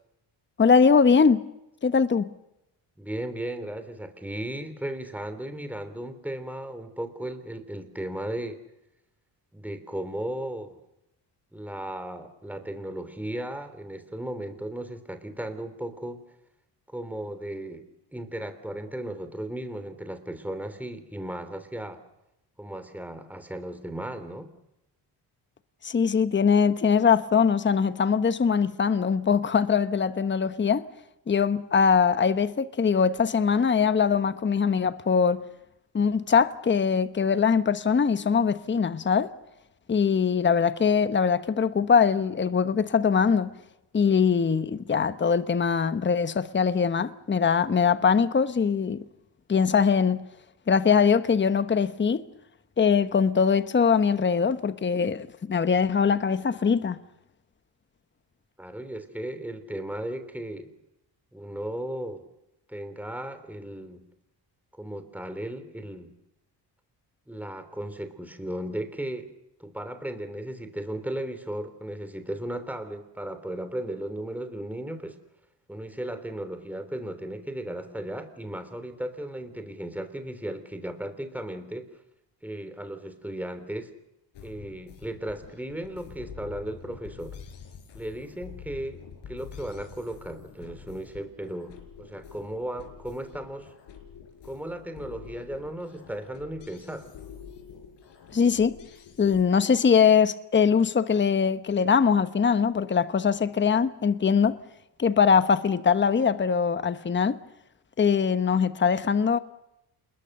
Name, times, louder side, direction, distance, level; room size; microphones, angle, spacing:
voice 1, 0.6-1.4 1.8-2.3 25.8-30.8 31.3-35.4 35.9-39.3 39.9-43.5 43.9-49.0 49.5-50.2 50.7-52.2 52.8-57.0 98.3-98.7 99.2-104.6 105.0-107.4 108.0-109.4, left 6 dB, 25° left, 1.1 m, -22 dB
voice 2, 3.0-8.6 9.5-10.8 11.5-16.2 16.9-22.0 22.6-24.5 58.6-60.7 61.3-62.3 62.7-64.0 64.7-66.1 67.3-69.3 69.6-75.2 75.7-81.9 82.4-83.9 84.4-87.4 87.9-93.7 94.4-97.1, right 1 dB, 5° right, 3.2 m, -36 dB
sound 1, 84.3-99.4, left 7 dB, 75° left, 4.7 m, -47 dB
27.5 x 21.5 x 6.7 m
cardioid pair, 100°, 43 cm